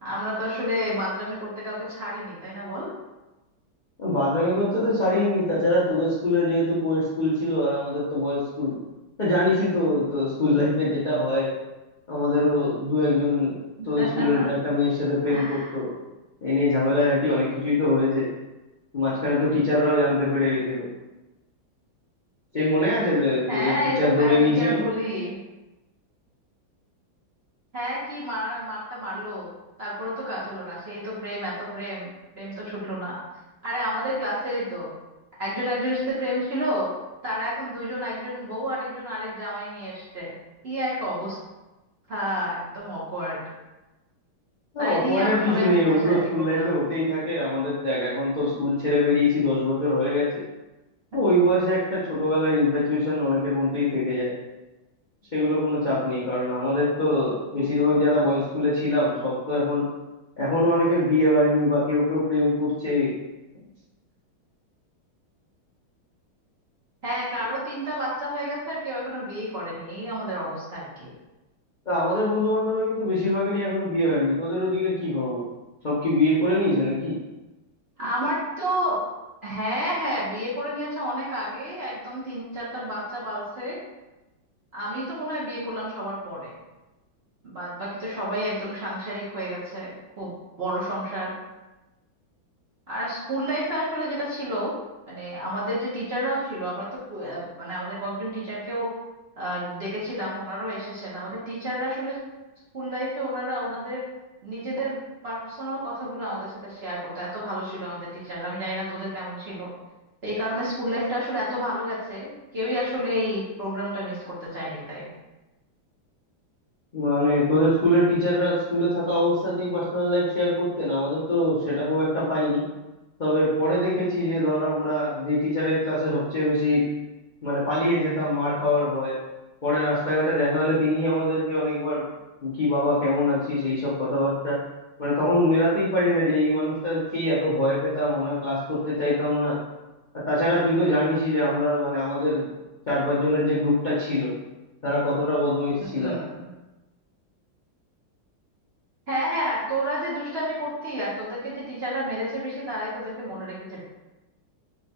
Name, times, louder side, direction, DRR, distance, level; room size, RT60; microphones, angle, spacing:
voice 1, 0.0-2.9 14.0-14.5 15.3-15.7 23.5-25.4 27.7-29.5 29.8-33.2 33.6-34.9 35.4-36.9 37.2-40.3 40.6-41.4 42.1-43.4 44.8-46.8 48.2-48.5 51.1-51.3 67.0-71.1 78.0-79.1 79.4-83.8 84.7-86.5 87.4-90.3 90.6-91.3 92.9-94.7 95.1-98.9 99.4-102.2 102.7-104.0 104.4-109.7 110.2-115.1 145.8-146.5 149.1-153.8, equal, 45° right, -9 dB, 0.8 m, -30 dB
voice 2, 4.0-8.8 9.2-11.5 12.1-13.6 13.8-15.9 16.4-18.3 18.9-20.9 22.5-24.8 44.7-50.4 51.1-54.3 55.3-59.9 60.4-63.2 71.9-75.4 75.8-77.2 116.9-122.7 123.2-126.9 127.4-129.2 129.6-132.0 132.4-134.6 135.0-139.6 140.1-142.5 142.9-144.4 144.8-146.2, left 1 dB, 65° left, -9 dB, 0.4 m, -23 dB
3.7 x 2.3 x 4.1 m, 1.0 s
omnidirectional pair, 2.2 m